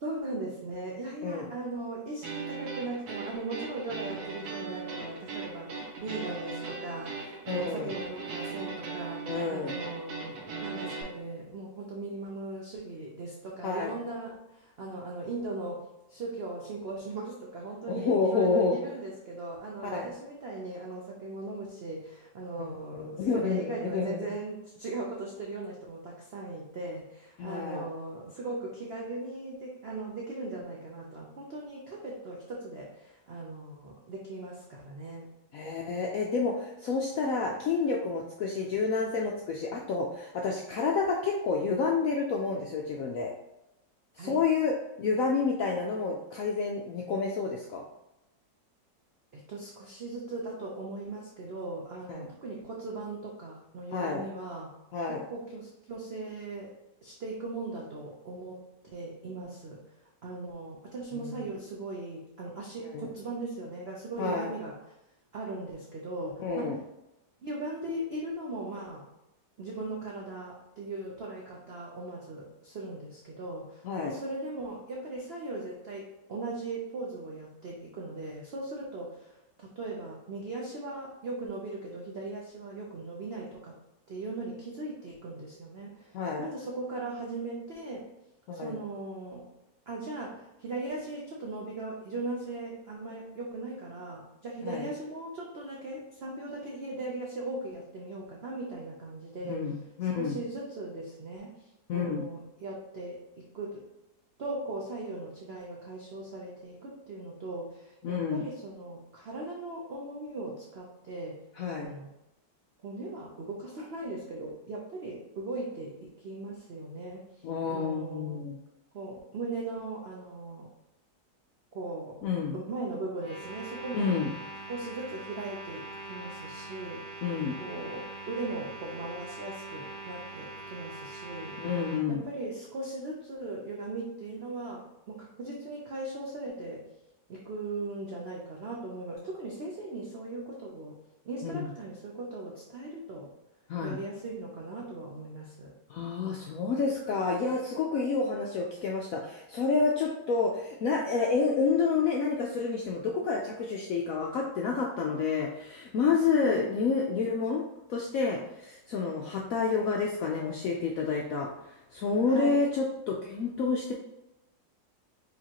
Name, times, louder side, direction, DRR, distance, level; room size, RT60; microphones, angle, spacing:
voice 1, 0.0-15.8 16.1-35.3 44.2-44.4 49.3-54.7 55.1-56.8 57.0-59.8 60.2-64.8 65.3-66.7 67.4-69.1 69.6-83.8 84.1-88.1 88.5-89.5 89.9-99.7 100.1-103.9 104.4-111.4 111.8-112.1 112.8-118.4 118.9-120.7 121.7-124.1 124.7-127.2 127.6-131.6 132.1-136.8 137.3-141.0 141.2-143.3 143.8-145.7 156.4-156.7 159.6-159.9 162.3-162.6, right 2 dB, 85° right, -2 dB, 0.5 m, -39 dB
sound 1, 2.2-11.0, right 4 dB, 65° right, 1.3 m, -39 dB
voice 2, 7.5-7.9 9.3-9.8 13.6-13.9 17.9-18.7 19.9-20.1 22.9-24.3 27.4-27.9 35.5-43.3 44.2-47.8 52.1-52.3 53.9-54.2 54.9-55.2 61.1-61.3 62.9-63.1 64.2-64.5 66.4-66.8 73.8-74.1 86.1-86.5 88.5-88.8 94.6-94.9 99.4-100.4 101.9-102.2 108.0-108.5 111.6-111.9 117.4-118.6 122.2-122.6 123.9-124.3 127.2-127.6 131.6-132.2 141.4-141.7 143.7-144.0 145.9-157.6 157.9-163.9, left 4 dB, 80° left, 0 dB, 0.7 m, -29 dB
sound 2, 123.2-132.0, right 2 dB, 35° right, 1.0 m, -43 dB
5.0 x 3.1 x 2.9 m, 0.91 s
omnidirectional pair, 2.0 m